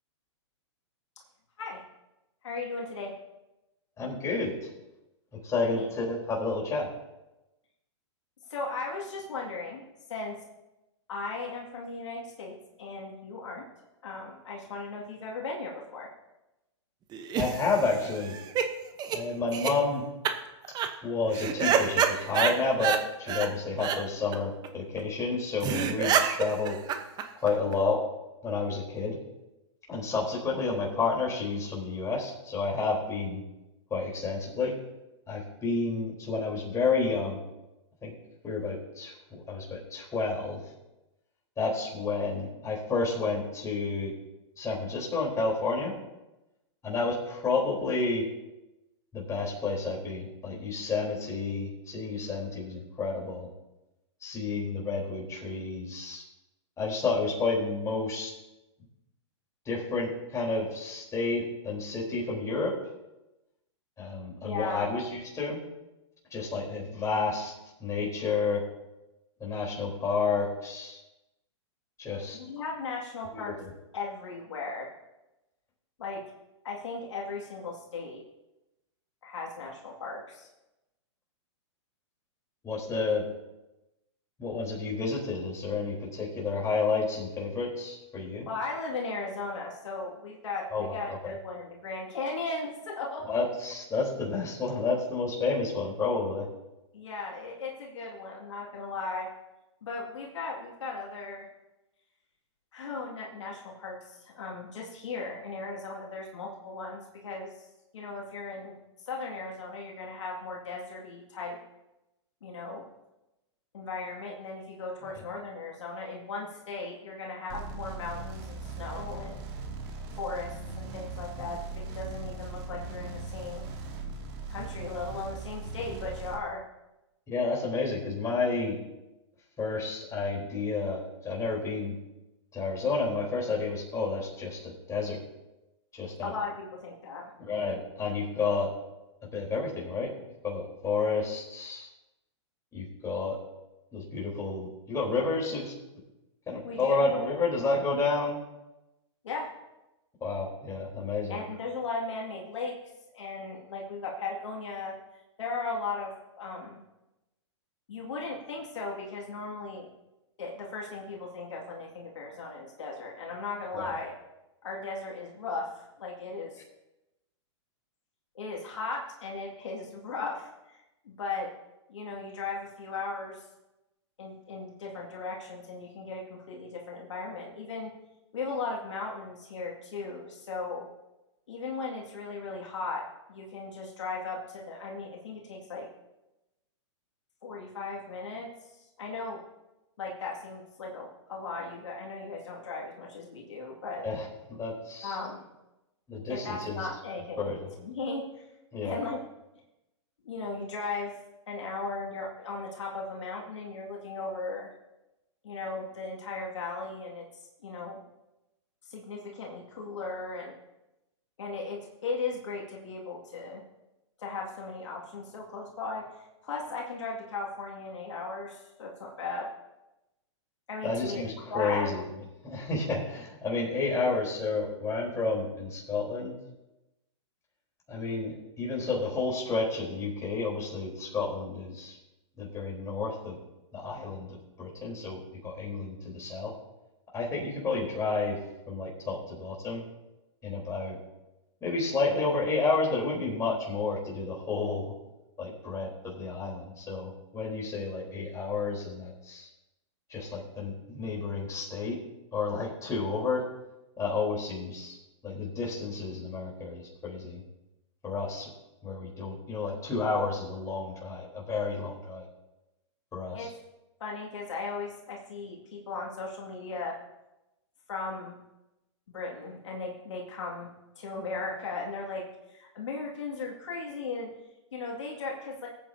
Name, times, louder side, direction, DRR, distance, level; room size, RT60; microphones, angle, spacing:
voice 1, 2.4-3.2 5.6-5.9 8.5-10.5 11.1-13.7 14.0-16.1 64.4-64.9 72.3-73.6 73.9-74.9 76.0-76.2 76.6-78.2 79.2-80.5 88.5-93.3 96.9-99.3 99.8-101.5 102.7-107.5 107.9-108.8 109.0-111.6 112.4-112.9 113.7-119.4 120.2-123.7 124.5-126.6 136.2-137.3 146.6-147.1 149.2-149.5 151.3-152.8 153.1-155.0 155.4-156.8 157.9-159.9 160.4-164.1 164.6-166.6 168.3-170.8 171.0-171.5 171.9-173.4 174.2-177.9 178.3-180.9 181.5-183.0 183.3-185.9 187.4-189.4 190.0-194.0 195.0-195.5 196.3-197.5 197.8-198.5 198.8-199.2 200.2-201.1 201.5-204.7 205.4-207.2 207.6-208.0 208.8-210.5 211.4-213.6 214.2-216.1 216.4-219.5 220.7-221.2 221.5-221.9 263.3-263.5 264.0-267.0 267.9-268.4 269.1-270.7 271.0-274.3 274.7-275.7, left 3 dB, 75° left, -2 dB, 2.3 m, -37 dB
voice 2, 4.0-4.7 5.4-6.9 17.3-18.3 19.1-20.0 21.0-26.8 27.4-28.0 28.4-29.2 29.9-33.4 33.9-34.7 35.3-37.4 38.0-38.1 38.4-39.1 39.5-40.6 41.6-44.1 44.6-45.9 46.8-48.3 49.1-53.5 54.2-56.2 56.8-58.3 59.7-62.7 64.0-65.6 66.3-67.5 67.8-68.6 69.4-71.0 72.0-72.4 73.3-73.7 82.6-83.3 84.4-88.5 90.7-91.3 93.3-96.5 115.1-115.2 127.3-128.8 129.6-131.9 132.5-135.2 135.9-136.3 137.4-138.7 139.3-140.1 140.4-141.9 142.7-143.4 143.9-145.7 146.5-148.4 150.2-151.4 163.7-163.9 194.0-194.3 194.6-195.2 196.1-196.9 197.4-197.7 198.7-199.0 220.8-222.0 222.4-226.3 227.9-232.0 232.4-233.4 233.7-236.5 237.1-238.4 238.7-239.8 240.4-241.0 241.6-244.8 245.4-249.5 250.1-252.0 252.3-253.4 254.0-255.0 255.2-257.4 258.0-258.5 258.8-262.3 263.1-263.5, left 4 dB, 20° left, -3 dB, 3.9 m, -30 dB
sound 1, 17.1-18.7 19.0-19.2 19.5-19.7 20.2-20.3 20.6-20.9 21.3-23.0 23.3-23.5 23.8-24.0 24.3-24.4 24.6-24.7 25.0-25.1 25.3-25.4 25.6-27.7, right 8 dB, 25° right, 1.0 m, -28 dB
sound 2, 117.5-126.4, right 3 dB, 45° right, 2.4 m, -39 dB
20.0 x 8.8 x 2.8 m, 0.97 s
hypercardioid pair, 120°, 15 cm